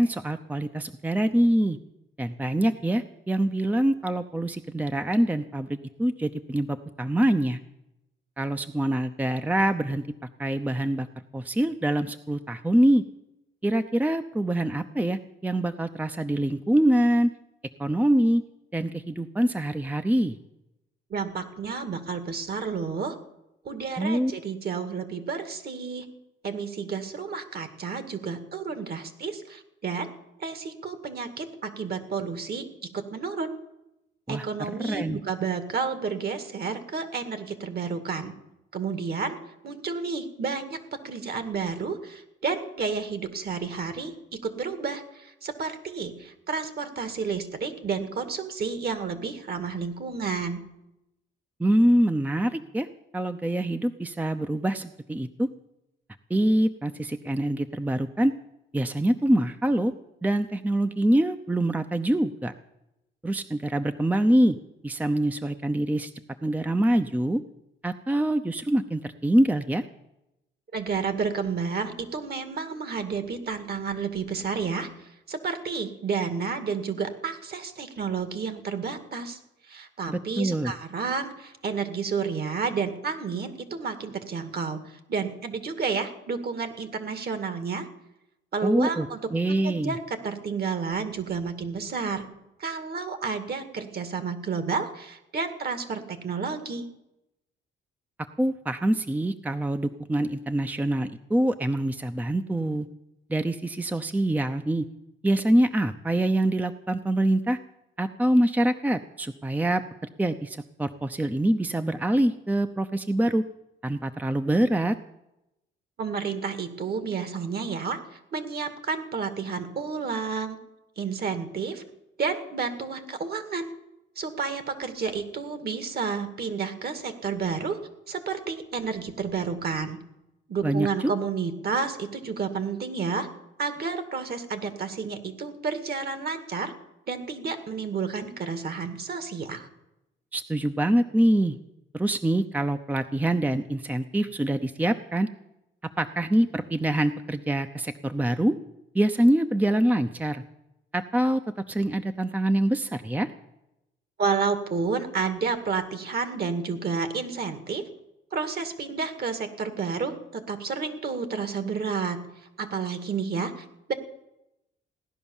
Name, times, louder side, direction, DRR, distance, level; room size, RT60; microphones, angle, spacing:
voice 1, 0.0-1.8 2.2-7.6 8.4-10.0 10.4-13.0 13.6-17.3 17.8-18.4 18.7-20.4 24.0-24.3 34.3-35.2 51.6-52.9 53.1-55.5 56.3-58.3 58.7-59.9 60.2-62.5 63.2-64.6 64.8-66.1 66.4-67.4 67.8-69.9 80.1-80.7 88.6-90.0 98.4-102.9 103.3-104.9 105.2-107.6 108.0-109.8 110.2-113.4 113.8-115.0 130.6-131.1 140.3-141.6 141.9-145.3 146.0-148.5 148.9-150.4 150.9-151.4 151.7-153.3, right 1 dB, 10° right, 9 dB, 0.7 m, -25 dB
voice 2, 21.1-23.2 23.6-26.1 26.4-30.1 30.4-33.6 34.3-38.3 38.7-39.4 39.6-50.6 70.7-79.4 79.7-87.9 88.5-89.2 89.5-92.3 92.6-96.9 116.0-118.0 118.3-120.6 121.0-121.8 122.2-123.7 124.2-127.8 128.1-130.0 130.5-133.3 133.6-136.7 137.1-139.7 154.2-157.8 158.3-162.2 162.6-163.9, right 5 dB, 50° right, 9 dB, 2.2 m, -31 dB
16.5 x 11.0 x 7.2 m, 0.89 s
cardioid pair, 90°, 20 cm